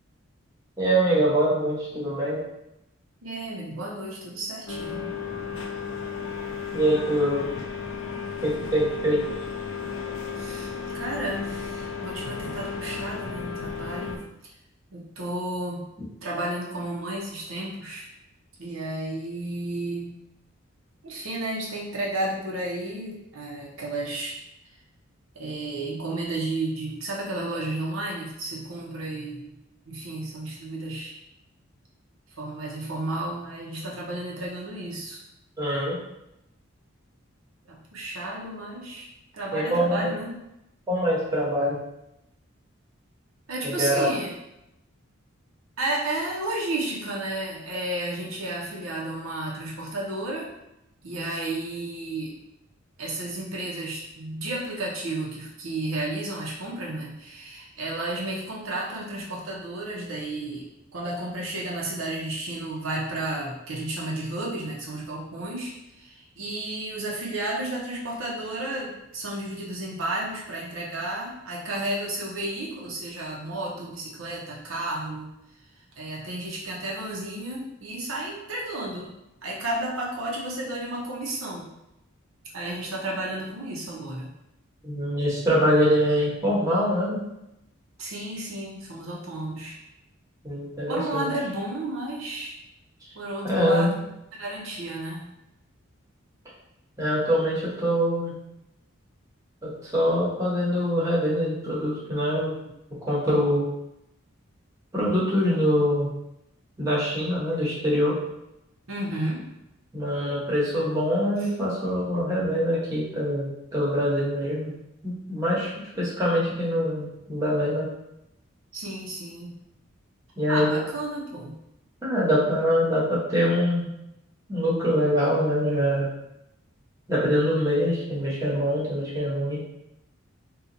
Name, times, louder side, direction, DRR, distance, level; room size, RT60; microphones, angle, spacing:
voice 1, 0.8-2.4 6.7-7.4 8.4-9.2 35.6-36.0 39.5-40.1 40.9-41.8 43.6-44.1 84.8-87.2 90.4-91.3 93.4-93.9 97.0-98.3 99.6-102.5 103.1-103.6 104.9-106.1 106.8-108.2 109.9-114.7 115.0-117.9 120.4-120.8 122.0-123.9 124.5-126.1 127.1-129.6, equal, 15° right, -7 dB, 0.9 m, -24 dB
voice 2, 3.2-5.2 10.3-14.2 14.9-15.9 16.2-18.1 18.6-20.2 21.0-24.4 25.3-29.5 29.9-31.1 32.4-35.2 37.7-39.1 39.3-40.4 43.5-44.3 45.8-50.5 51.0-52.3 53.0-60.6 60.9-75.3 76.0-79.1 79.4-81.7 82.5-84.3 88.0-89.8 90.8-92.5 93.1-94.0 94.3-95.3 108.9-109.5 111.4-111.5 118.7-119.6 120.5-121.5, right 1 dB, 80° right, -3 dB, 0.8 m, -32 dB
sound 1, 4.7-14.2, left 6 dB, 90° left, 0.5 m, -34 dB
2.8 x 2.3 x 3.8 m, 0.85 s
head